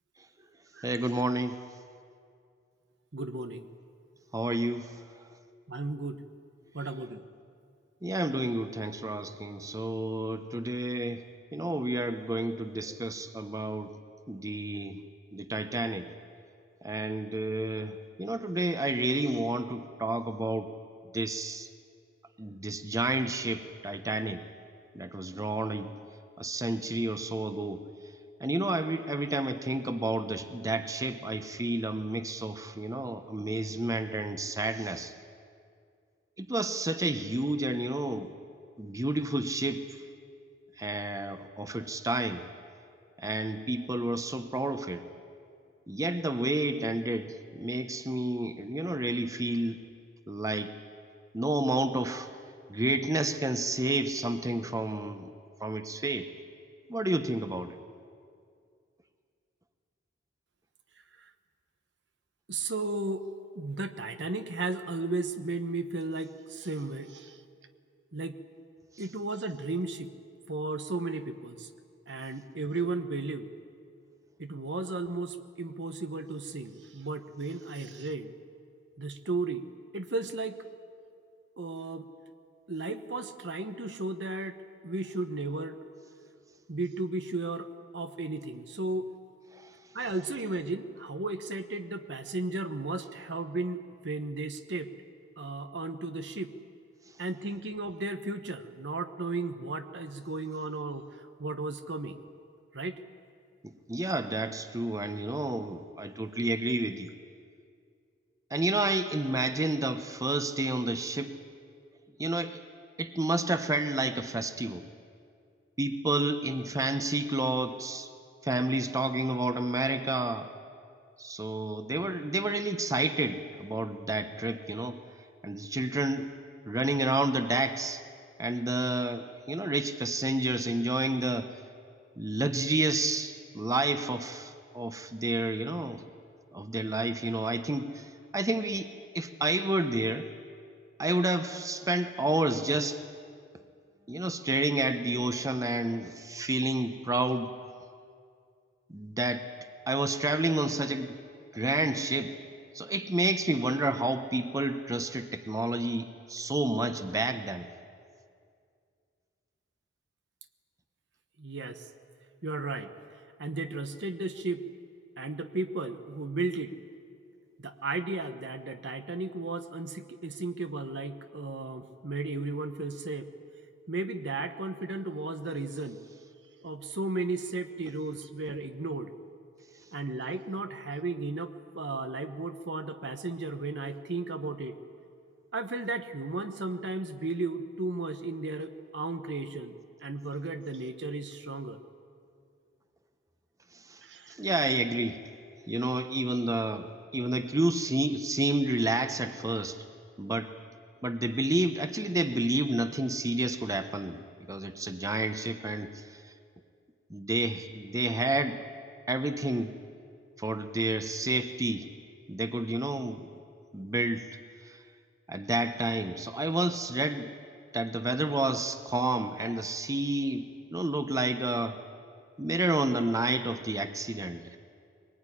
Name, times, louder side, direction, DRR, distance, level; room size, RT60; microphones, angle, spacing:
voice 1, 0.8-1.6 4.3-4.9 8.0-11.3 11.5-13.9 14.3-15.0 15.3-16.1 16.8-20.7 21.1-21.7 22.4-24.4 24.9-25.9 26.4-27.8 28.4-35.1 36.4-38.3 38.8-39.8 40.8-42.4 43.2-45.0 45.9-49.8 50.3-50.7 51.3-52.3 52.7-55.3 55.6-56.3 56.9-57.8 103.9-107.1 108.5-111.4 112.2-112.6 113.0-114.8 115.8-118.1 118.4-120.5 121.2-125.0 125.4-126.3 126.7-128.0 128.4-131.5 132.2-136.0 136.5-138.0 138.3-138.9 139.1-140.3 141.0-143.0 144.1-147.5 148.9-149.5 149.9-151.1 151.5-152.3 152.7-157.7 193.9-194.0 194.4-195.2 195.7-199.8 200.2-200.5 201.0-204.2 204.5-205.9 207.1-208.6 209.1-209.7 210.4-211.9 212.3-213.3 213.7-214.3 215.3-217.3 217.7-221.8 222.4-224.6, right 2 dB, 20° right, 9 dB, 1.0 m, -30 dB
voice 2, 3.1-3.6 5.7-6.2 6.7-7.2 62.5-63.3 63.5-67.4 68.1-68.4 69.0-70.1 70.5-71.7 72.1-73.5 74.4-78.3 79.0-79.6 79.9-80.6 81.6-82.1 82.7-84.5 84.8-85.8 86.7-87.7 87.9-89.1 89.9-94.9 95.4-96.5 97.2-101.1 101.4-102.2 102.7-103.0 161.4-161.8 162.4-162.9 163.4-164.6 165.2-166.7 167.6-173.3 173.9-176.0 176.6-179.1 179.9-184.7 185.5-189.7 190.0-191.8 194.0-194.4, right 3 dB, 75° right, 9 dB, 1.2 m, -34 dB
23.0 x 19.5 x 9.9 m, 2.3 s
head